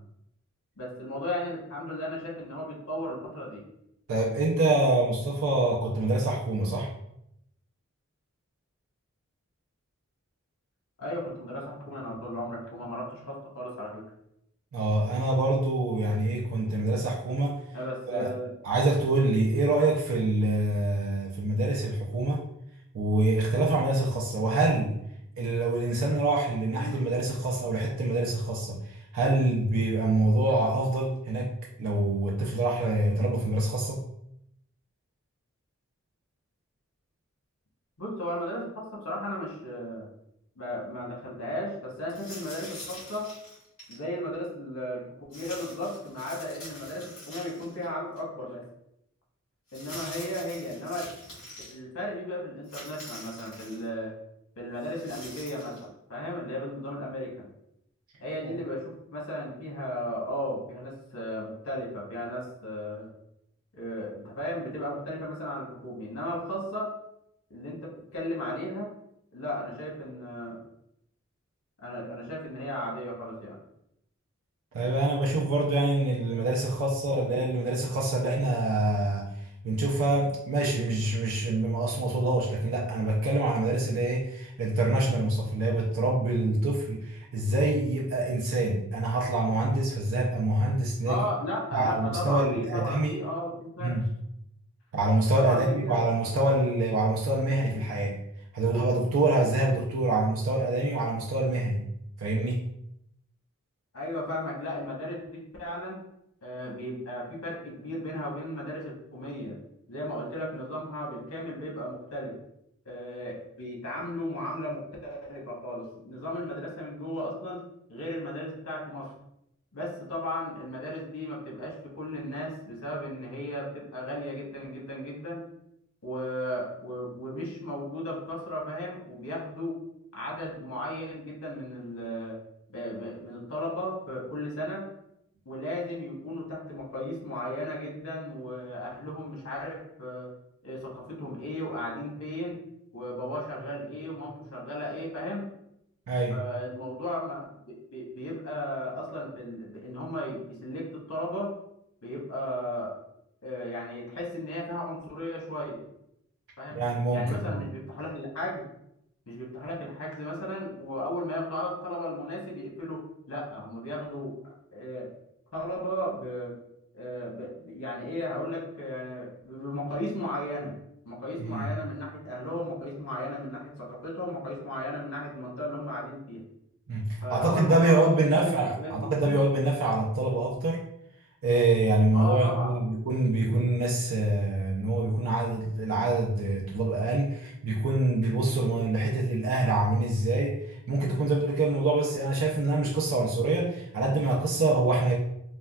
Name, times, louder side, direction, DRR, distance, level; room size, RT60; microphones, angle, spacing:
voice 1, 0.8-3.7 11.0-14.0 17.7-18.5 26.7-27.0 38.0-40.1 40.6-43.3 43.9-48.6 49.7-51.1 51.7-54.1 54.6-57.5 58.2-63.1 63.7-66.9 67.5-68.9 69.3-70.6 71.8-73.6 77.2-77.4 91.0-94.0 95.3-96.0 100.1-100.2 103.9-106.0 106.4-109.6 109.9-112.4 112.8-119.1 119.7-125.4 126.0-129.8 130.1-132.4 132.7-134.9 135.4-140.3 140.6-142.6 142.9-145.5 146.3-151.5 152.0-152.9 153.4-155.8 156.6-156.8 157.1-158.6 159.3-165.1 165.5-166.5 166.9-170.8 171.0-176.5 177.2-179.4 182.1-182.8, left 1 dB, 85° left, -2 dB, 0.9 m, -35 dB
voice 2, 4.1-6.9 14.7-17.6 18.1-18.3 18.6-22.4 22.9-25.0 25.4-31.5 31.8-34.0 58.4-58.6 74.7-79.3 79.6-91.3 91.7-93.2 93.8-94.1 94.9-98.2 98.5-101.8 102.2-102.6 146.1-146.4 156.7-157.7 171.4-171.7 176.9-180.8 181.4-195.2, right 2 dB, 80° right, -2 dB, 0.4 m, -26 dB
sound 1, 42.1-44.0 45.3-47.9 48.2-48.3 49.7-51.7 52.6-53.9 54.8-55.8, left 1 dB, 65° left, 1.5 m, -45 dB
3.4 x 2.2 x 2.3 m, 0.77 s
head